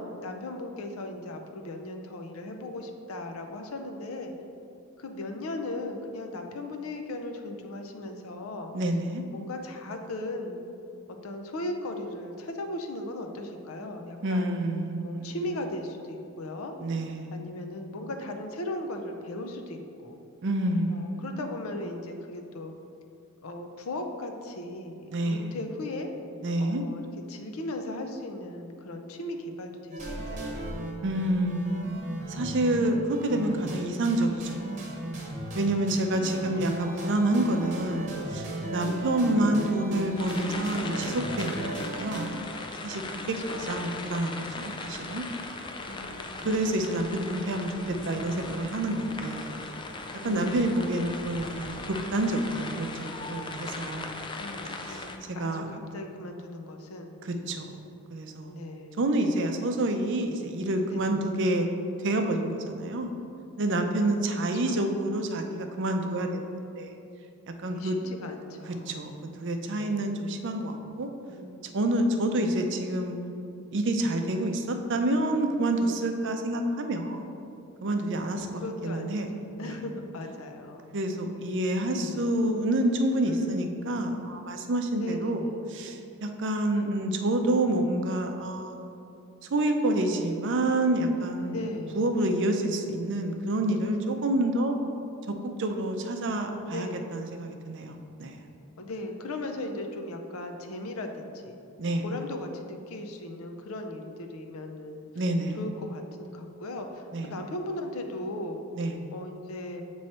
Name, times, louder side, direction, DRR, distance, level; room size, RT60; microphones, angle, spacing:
voice 1, 0.0-4.3 5.0-8.7 9.3-10.6 11.2-14.5 15.0-16.7 17.3-20.2 20.9-22.7 23.4-26.1 26.6-30.8 32.6-33.1 36.2-36.7 43.2-43.9 45.9-46.6 50.2-50.8 54.4-57.1 58.5-59.1 60.9-61.3 64.5-64.8 67.7-69.1 69.7-70.1 71.3-71.8 78.6-79.2 79.6-81.0 81.9-82.3 83.3-83.7 85.0-85.6 91.4-92.1 96.6-97.1 98.8-101.6 102.0-105.1 105.6-108.6 109.1-109.8, left 1 dB, 75° left, 5 dB, 0.6 m, -38 dB
voice 2, 8.7-9.2 14.2-15.4 16.8-17.4 20.4-21.2 25.1-25.5 26.4-26.8 31.0-32.0 32.3-34.6 35.5-42.3 42.8-45.2 46.4-49.5 50.2-54.1 54.9-55.9 57.2-57.7 58.1-58.6 59.0-61.7 62.0-63.1 63.6-66.5 66.8-66.9 67.6-68.0 68.9-69.1 69.4-71.1 71.7-73.2 73.7-77.3 77.8-79.3 79.6-79.8 80.9-85.4 85.7-88.9 89.5-91.6 91.9-94.7 95.3-98.4 101.8-102.0 105.2-105.6 107.1-107.3 108.8-109.0, right 1 dB, 55° right, 5 dB, 0.5 m, -28 dB
sound 1, 29.9-42.3, right 1 dB, 35° right, 1.0 m, -36 dB
sound 2, 40.2-55.2, left 3 dB, 20° left, 0.3 m, -39 dB
7.5 x 3.1 x 4.3 m, 2.6 s
head